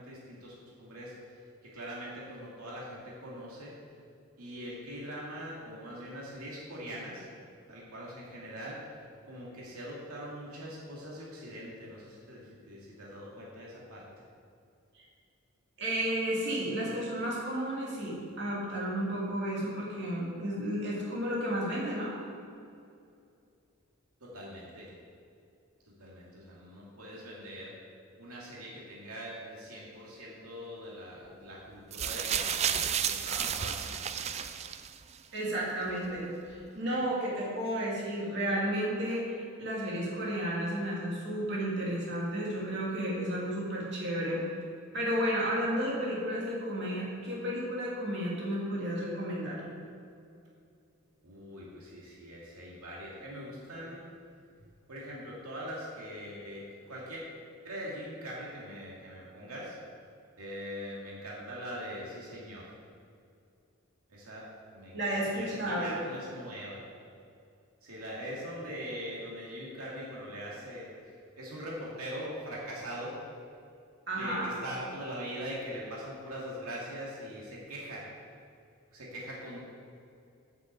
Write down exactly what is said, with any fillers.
distintas costumbres que claramente pues, no toda la gente conoce, y el K-drama, o más bien las series coreanas, tal cual, o sea, en general, como que se adoptaron muchas cosas de Occidente, no sé si te, si te has dado cuenta de esa parte. Eh, sí, las que son más comunes sí adoptaron un poco eso porque es, es como lo que más vende, ¿no? Totalmente, totalmente, o sea, no puedes vender una serie que tenga el cien por ciento de la, la cultura de exactamente. No, ¿qué te puedo decir? Realmente las series coreanas se me hacen súper interesantes. Yo creo que es algo súper chévere. Pero bueno, hablando de películas de comedia, ¿qué película de comedia tú me podrías recomendar? Uy, pues sí, sí, sí hay varias. A mí me gustan, por ejemplo, todas las que, cualquiera de Jim Carrey que me, que me pongas, eh, me encanta la de Sí Señor. Esa me La he encanta. Y eso que es, escuchado. no es nueva. Sí, la, es donde, donde Jim Carrey, bueno, le hace, es un reportero fracasado que, que Ajá. está harto de la vida y que le pasan puras desgracias y se queja, se queja con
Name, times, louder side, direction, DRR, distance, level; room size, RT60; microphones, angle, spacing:
voice 1, 0.0-3.7 4.4-7.2 7.7-8.9 9.3-14.0 24.2-24.9 26.0-27.7 28.2-34.4 51.2-54.0 54.9-57.2 57.6-59.8 60.4-62.7 64.1-66.8 67.8-73.1 74.2-78.1 78.9-79.6, equal, 80° right, -5 dB, 2.4 m, -42 dB
voice 2, 15.8-22.1 35.3-44.5 44.9-49.6 64.9-66.0 74.1-74.5, equal, 50° right, -5 dB, 2.8 m, -32 dB
looking in bushes, 31.9-35.2 36.0-36.1, right 8 dB, 30° right, 0.3 m, -32 dB
7.7 x 7.6 x 8.0 m, 2.4 s
head